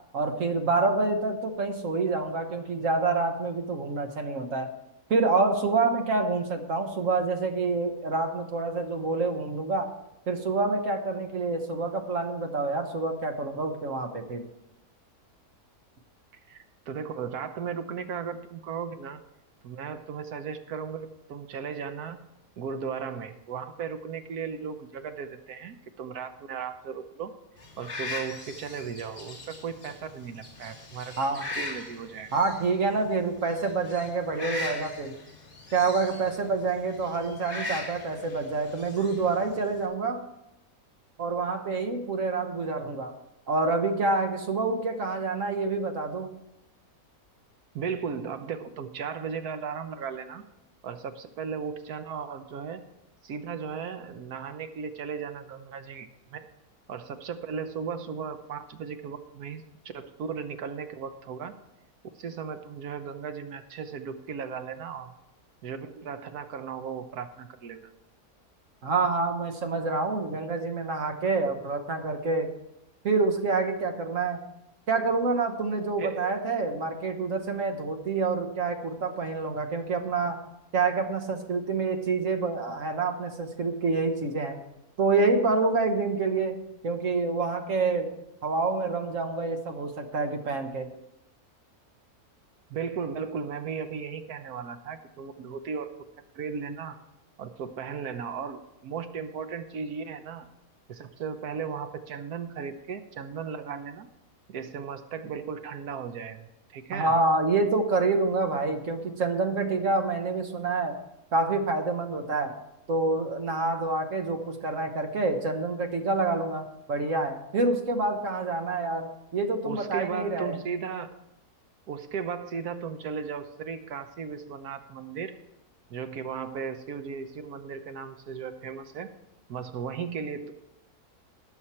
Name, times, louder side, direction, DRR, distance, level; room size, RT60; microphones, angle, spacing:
voice 1, 0.1-4.7 5.1-9.9 10.3-14.4 31.2-31.4 32.3-35.2 35.7-40.2 41.2-43.2 43.5-46.3 68.8-72.5 73.0-74.4 74.9-80.4 80.7-84.6 85.0-88.1 88.4-90.9 106.9-111.0 111.3-112.5 112.9-120.5, right 3 dB, 60° right, 6 dB, 1.5 m, -27 dB
voice 2, 16.5-19.2 19.6-22.2 22.6-27.3 27.8-32.3 47.7-50.4 50.8-52.8 53.2-56.5 56.9-59.6 59.9-61.5 62.0-65.1 65.6-67.9 76.0-76.3 92.7-95.9 96.3-97.0 97.4-100.5 100.9-104.1 104.5-107.1 119.6-121.1 121.9-125.3 125.9-129.1 129.5-130.5, right 6 dB, 85° right, 9 dB, 1.4 m, -36 dB
sound 1, 27.6-39.9, left 2 dB, 40° left, 2.7 m, -40 dB
18.0 x 6.5 x 4.4 m, 0.89 s
omnidirectional pair, 1.6 m